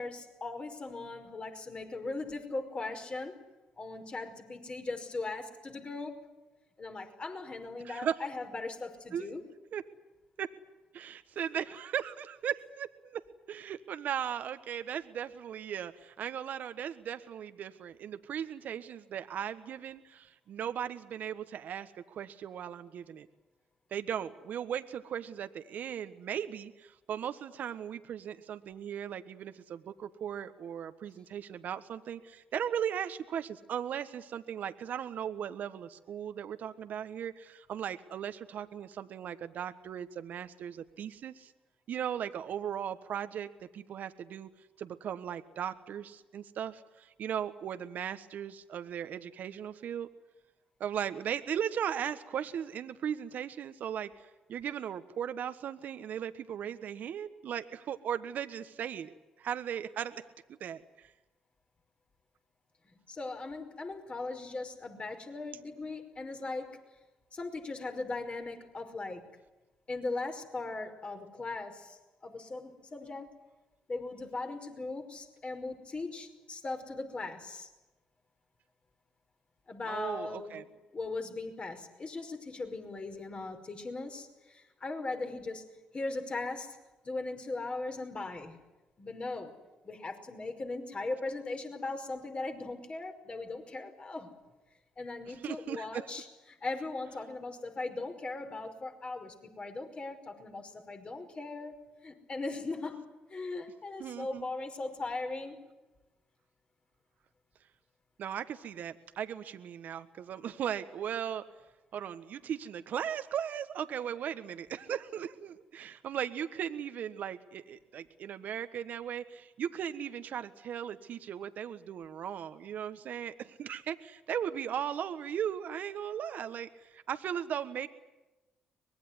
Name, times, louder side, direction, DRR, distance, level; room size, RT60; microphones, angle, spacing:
voice 1, 0.0-3.4 3.8-6.3 6.8-9.4 62.8-66.8 67.3-69.2 69.9-73.3 73.9-77.7 79.7-80.6 80.9-85.7 85.9-86.8 87.0-88.6 89.0-89.5 89.8-94.3 95.0-96.3 96.6-103.0 103.3-105.6, left 3 dB, 35° left, 6 dB, 5.3 m, -39 dB
voice 2, 10.9-13.2 13.5-23.3 23.9-41.5 41.9-44.5 44.8-50.1 50.8-60.2 60.5-61.1 79.8-80.6 95.3-96.0 104.0-104.5 108.2-111.4 111.9-127.9, right 9 dB, 65° right, 10 dB, 1.3 m, -37 dB
24.5 x 20.5 x 9.7 m, 1.1 s
supercardioid pair, 60°, 3 cm